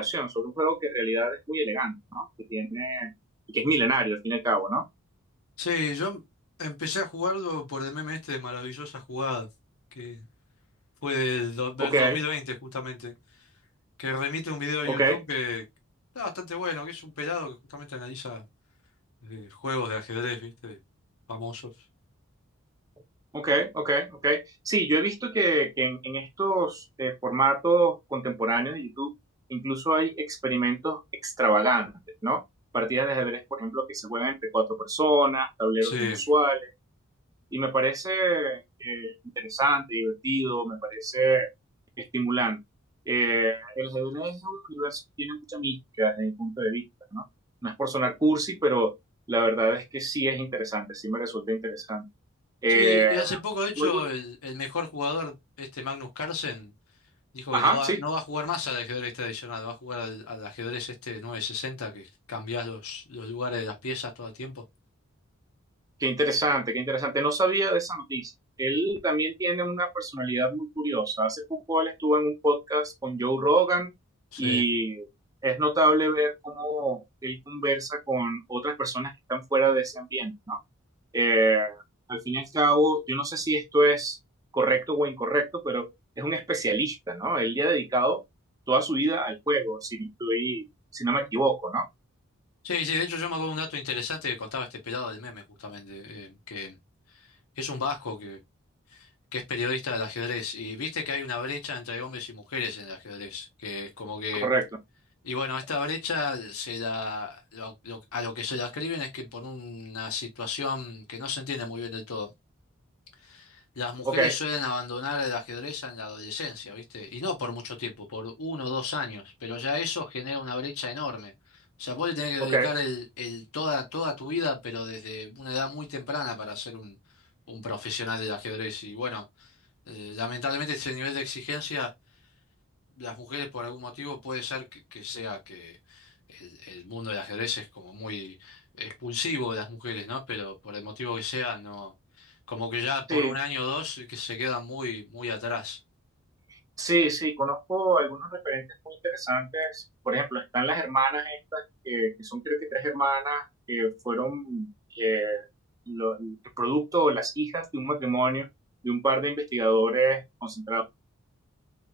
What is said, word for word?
Es un juego que en realidad es muy elegante, ¿no? Que tiene, que es milenario al fin y al cabo, ¿no? Sí, yo empecé a jugarlo por el meme este de Maravillosa Jugada, que fue del, do, del okay. dos mil veinte justamente, que remite un video de okay. YouTube que está bastante bueno, que es un pelado que justamente analiza eh, juegos de ajedrez, ¿viste? Famosos. Ok, ok, ok. Sí, yo he visto que, que en, en estos eh, formatos contemporáneos de YouTube incluso hay experimentos extravagantes, ¿no? Partidas de ajedrez, por ejemplo, que se juegan entre cuatro personas, tableros sí. inusuales. Y me parece eh, interesante, divertido, me parece estimulante. Eh, el ajedrez es un universo que tiene mucha mística desde mi punto de vista, ¿no? No es por sonar cursi, pero la verdad es que sí es interesante, sí me resulta interesante. Eh, sí, y hace poco, de hecho, el, el mejor jugador, este Magnus Carlsen, dijo que Ajá, no, va, sí. no va a jugar más al ajedrez tradicional, va a jugar al, al ajedrez este nueve sesenta, que cambia los, los lugares de las piezas todo el tiempo. Qué interesante, qué interesante. No sabía de esa noticia. Él también tiene una personalidad muy curiosa. Hace poco él estuvo en un podcast con Joe Rogan sí. y es notable ver cómo él conversa con otras personas que están fuera de ese ambiente, ¿no? Eh, al fin y al cabo, yo no sé si esto es correcto o incorrecto, pero es un especialista, ¿no? Él le ha dedicado toda su vida al juego, si, estoy, si no me equivoco, ¿no? Sí, sí, de hecho yo me acuerdo de un dato interesante que contaba este pelado del meme, justamente, eh, que es un vasco que, que es periodista del ajedrez, y viste que hay una brecha entre hombres y mujeres en el ajedrez, que es como que... Correcto. Y bueno, esta brecha, se la, lo, lo, a lo que se la escriben es que por una situación que no se entiende muy bien del todo, las mujeres okay. suelen abandonar el ajedrez en la adolescencia, ¿viste? Y no por mucho tiempo, por uno o dos años, pero ya eso genera una brecha enorme. O sea, puedes tener que dedicar okay. el, el, toda, toda tu vida, pero desde una edad muy temprana para ser un, un profesional del ajedrez. Y bueno, eh, lamentablemente ese nivel de exigencia, las mujeres por algún motivo puede ser que, que sea que el, el mundo del ajedrez es como muy expulsivo de las mujeres, ¿no? Pero por el motivo que sea, no... Como que ya por sí. un año o dos que se quedan muy, muy atrás. Sí, sí, conozco algunos referentes muy interesantes. Por ejemplo, están las hermanas estas, que, que son creo que tres hermanas, que fueron eh, lo, el producto o las hijas de un matrimonio de un par de investigadores concentrados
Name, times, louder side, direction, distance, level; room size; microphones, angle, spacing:
voice 1, 0.0-2.2 2.5-3.1 3.5-4.8 11.8-12.2 14.9-15.2 23.3-29.1 29.5-31.9 32.2-32.4 32.7-36.7 37.5-41.5 42.1-42.6 43.1-46.8 47.1-47.2 47.6-48.9 49.3-52.0 52.6-53.4 53.8-54.0 57.5-58.0 66.0-68.3 68.6-73.9 74.4-75.1 75.4-80.6 81.1-81.8 82.1-84.2 84.5-85.9 86.2-88.2 88.7-90.6 90.9-91.9 104.4-104.7 114.1-114.4 122.4-122.7 143.1-143.3 146.8-154.7 154.9-155.4 155.9-158.5 158.8-160.8, right 2 dB, 15° right, 0.5 m, -26 dB
voice 2, 5.6-6.2 6.6-9.5 10.0-10.2 11.0-13.1 14.0-15.6 16.1-18.4 19.2-20.8 21.3-21.6 35.8-36.2 52.7-56.7 57.3-64.6 74.3-74.7 92.6-96.8 97.6-98.4 98.9-104.5 105.2-112.3 113.2-121.3 121.8-127.0 127.5-129.5 129.9-131.9 133.0-145.8, left 4 dB, 90° left, 0.9 m, -33 dB
3.4 x 2.9 x 2.3 m
head